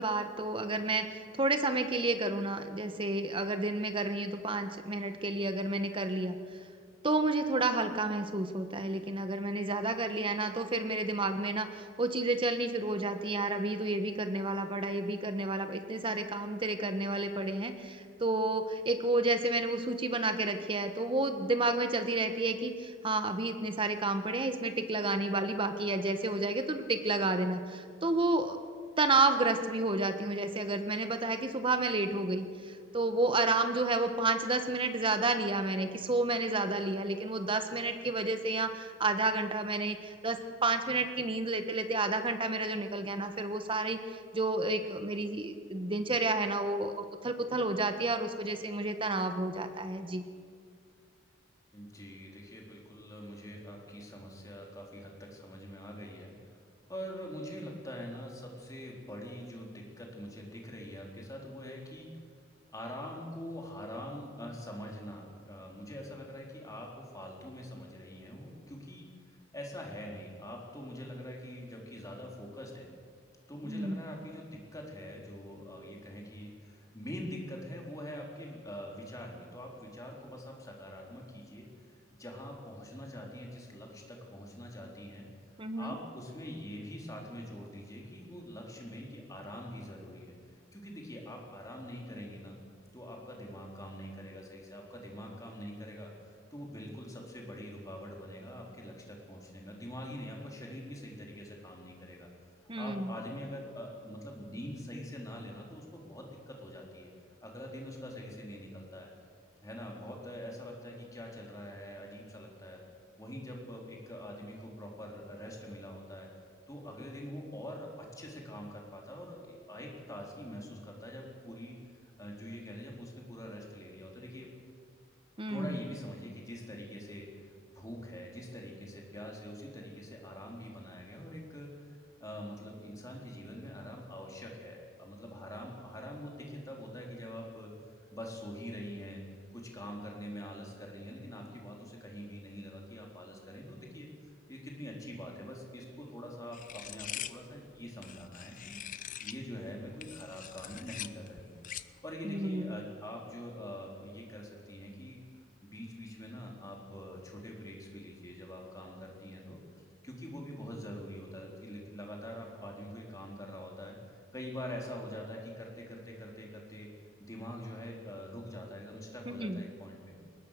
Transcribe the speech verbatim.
बात तो अगर मैं थोड़े समय के लिए करूँ ना, जैसे अगर दिन में कर रही हूँ तो पाँच मिनट के लिए अगर मैंने कर लिया, तो मुझे थोड़ा हल्का महसूस होता है। लेकिन अगर मैंने ज़्यादा कर लिया ना, तो फिर मेरे दिमाग में ना वो चीज़ें चलनी शुरू हो जाती हैं, यार अभी तो ये भी करने वाला पड़ा है, ये भी करने वाला प इतने सारे काम तेरे करने वाले पड़े हैं। तो एक वो जैसे मैंने वो सूची बना के रखी है, तो वो दिमाग में चलती रहती है कि हाँ, अभी इतने सारे काम पड़े हैं, इसमें टिक लगाने वाली बाकी है, जैसे हो जाएगा तो टिक लगा देना। तो वो तनावग्रस्त भी हो जाती हूँ, जैसे अगर मैंने बताया कि सुबह मैं लेट हो गई, तो वो आराम जो है वो पाँच दस मिनट ज़्यादा लिया मैंने, कि सो मैंने ज़्यादा लिया, लेकिन वो दस मिनट की वजह से या आधा घंटा मैंने दस पाँच मिनट की नींद लेते-लेते आधा घंटा मेरा जो निकल गया ना, फिर वो सारी जो एक मेरी दिनचर्या है ना, वो उथल-पुथल हो जाती है और उस वजह से मुझे तनाव हो जाता है। जी। जी, देखिए बिल्कुल मुझे आपकी समस्या काफ़ी हद तक समझ में आ गई है और मुझे लगता है ना सबसे बड़ी जो दिक्कत मुझे दिख रही है आपके साथ वो है कि आराम को हराम अ, समझना। अ, मुझे ऐसा लग रहा है कि आप फालतू में समझ रही हैं वो क्योंकि ऐसा है नहीं। आप तो मुझे लग रहा है कि जबकि ज़्यादा फ़ोकस्ड हैं, तो मुझे लग रहा है हुँ। आपकी जो दिक्कत है जो अ, ये कहें कि मेन दिक्कत है वो है आपके अ, विचार में। तो आप विचार को बस आप सकारात्मक कीजिए। जहाँ आप पहुँचना चाहती हैं, जिस लक्ष्य तक पहुँचना चाहती हैं, हुँ, हुँ। आप उसमें ये भी साथ में जोड़ दीजिए कि वो लक्ष्य में ये आराम भी ज़रूरी है। क्योंकि देखिए आप आराम नहीं करेंगी ना, तो आपका दिमाग काम नहीं करेगा सही से। आपका दिमाग काम नहीं करेगा, तो वो बिल्कुल सबसे बड़ी रुकावट बनेगा आपके लक्ष्य तक पहुँचने में। दिमाग ही नहीं, आपका शरीर भी सही तरीके से काम नहीं करेगा। आप हुँ। आदमी अगर अ, मतलब नींद सही से ना लेना तो उसको बहुत दिक्कत हो जाती है। अगला दिन उसका सही से नहीं निकलता है। है ना? बहुत ऐसा लगता है कि क्या चल रहा है, अजीब-सा लगता है। वहीं जब एक आदमी को प्रॉपर रेस्ट मिला होता है, तो अगले दिन वो और अच्छे से काम कर पाता है और ए अ, एक ताज़गी महसूस करता है जब पूरी अ, जो ये कह लें जब उसने पूरा रेस्ट ले लिया हो। तो देखिए थोड़ा ये भी हुँ। समझिए कि जिस तरीके से भूख है, जिस तरीके से प्यास है, उसी तरीके से आराम भी बनाया गया है और एक अ, मतलब इंसान के जीवन में आराम आवश्यक है। अ, मतलब हराम हराम वो देखिए तब होता है कि जब आप बस सो ही रही हैं, कुछ काम करने में आलस कर रही हैं, लेकिन आपकी बातों से कहीं भी नहीं लगा कि आप आलस करें। तो देखिए, ये कितनी अच्छी बात है। बस इसको थोड़ा-सा आप अपने आप को थोड़ा-सा ये समझाना है कि ये जो है मैं कोई खराब काम नहीं कर रही हूँ। और ये देखिए अ, हुँ। आप जो अ, ये कर सकती हैं कि बीच-बीच में ना आप अ, छोटे ब्रेक्स भी लीजिए जब आप काम करती हैं तो, क्योंकि वो भी बहुत ज़रूरी होता है कि लिक लगातार आप आदमी कोई काम कर रहा होता है। कई बार ऐसा हो जाता है कि करते-करते, करते-करते दिमाग जो है अ, रुक जाता है, एकदम स्टक हो जाता है एक हुँ। पॉइंट पे।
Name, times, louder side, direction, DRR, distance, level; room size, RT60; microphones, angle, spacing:
voice 1, 0.0-6.6 7.0-28.6 29.0-50.2 73.6-74.0 85.6-85.9 102.7-103.1 125.4-125.8 152.2-152.8 169.3-169.6, right 2 dB, 25° right, 8 dB, 1.3 m, -31 dB
voice 2, 51.7-56.6 56.9-62.1 62.7-69.1 69.5-72.9 73.5-85.3 85.8-90.3 90.7-92.6 92.9-102.3 102.8-107.1 107.4-109.1 109.6-112.8 113.2-116.3 116.7-121.8 122.0-124.5 125.5-131.9 132.2-137.7 138.0-139.2 139.5-155.2 155.6-159.6 160.0-164.0 164.3-166.9 167.2-170.2, equal, 20° left, -1 dB, 3.9 m, -44 dB
sound 1, 146.5-149.5 149.9-152.0, left 10 dB, 45° left, 0.7 m, -43 dB
22.0 x 20.0 x 6.7 m, 2.2 s
head